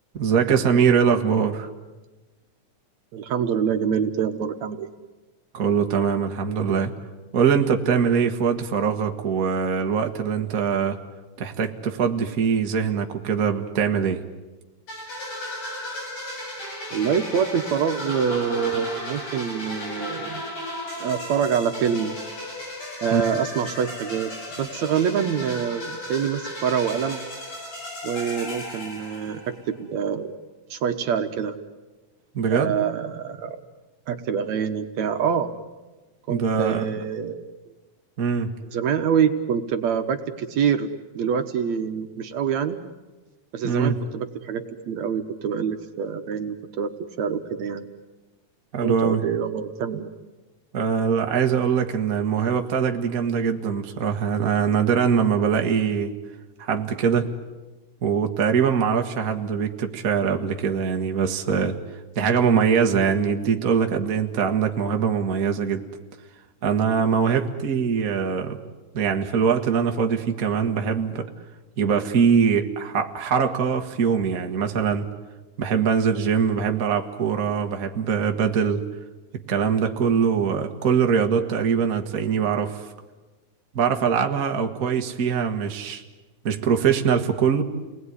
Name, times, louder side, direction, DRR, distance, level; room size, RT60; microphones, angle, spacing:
voice 1, 0.1-1.7 5.5-6.9 7.3-11.0 11.4-14.2 23.1-23.2 32.3-32.8 36.3-36.8 38.2-38.5 43.6-44.0 48.7-49.2 50.7-56.1 56.6-57.3 58.0-61.8 62.1-65.8 66.6-68.6 68.9-71.3 71.8-75.1 75.6-78.8 79.3-82.8 83.7-86.0 86.4-87.6, right 6 dB, 40° right, 4 dB, 1.4 m, -22 dB
voice 2, 3.1-4.9 16.9-20.4 21.0-22.1 23.0-24.3 24.6-27.2 28.0-30.3 30.7-31.6 32.5-33.6 34.1-35.5 36.3-37.4 38.6-40.9 41.1-42.8 43.5-46.9 47.2-47.9 48.8-50.1, right 7 dB, 65° right, 7 dB, 2.2 m, -25 dB
synth loop, 14.9-29.7, left 1 dB, 75° left, 9.0 m, -35 dB
29.5 x 20.5 x 9.7 m, 1.2 s
omnidirectional pair, 3.6 m